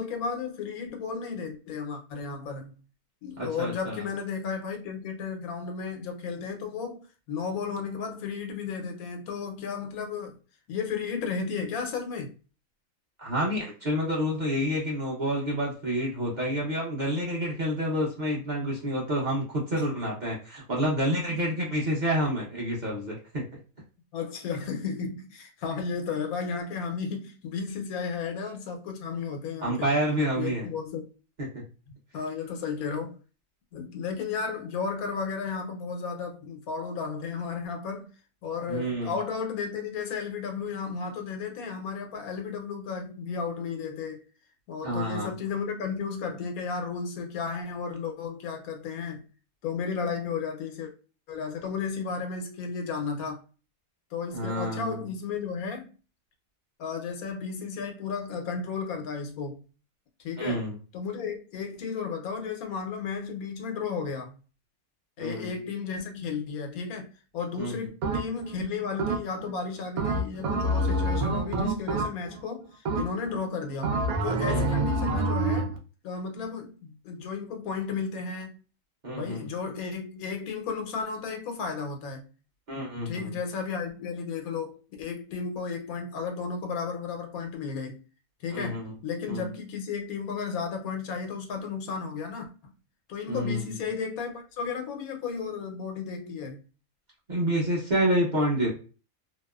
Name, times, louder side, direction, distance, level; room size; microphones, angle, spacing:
voice 1, 0.0-2.8 3.2-7.0 7.3-10.4 10.7-12.3 21.3-21.4 24.1-30.0 30.4-31.1 32.1-33.2 33.7-38.1 38.4-44.2 44.7-49.2 49.6-50.9 51.3-53.4 54.1-55.9 56.8-59.6 60.2-60.6 60.9-64.3 65.2-67.1 67.3-75.7 76.0-78.5 79.1-82.2 83.1-88.0 88.4-92.7 93.1-96.6, left 5 dB, 85° left, 1.1 m, -33 dB
voice 2, 3.4-4.1 13.2-23.6 29.6-30.7 31.4-31.6 38.7-39.2 44.8-45.4 54.3-55.0 60.4-60.8 65.2-65.5 67.6-67.8 74.4-74.8 79.0-79.5 82.7-83.4 88.5-88.9 89.3-89.5 93.3-93.6 97.3-98.7, equal, 40° right, 0.8 m, -28 dB
sound 1, 68.0-68.5 69.0-69.5 70.0-72.4 72.9-73.4 73.8-75.8, right 2 dB, 85° right, 1.0 m, -27 dB
2.9 x 2.0 x 2.2 m
omnidirectional pair, 1.5 m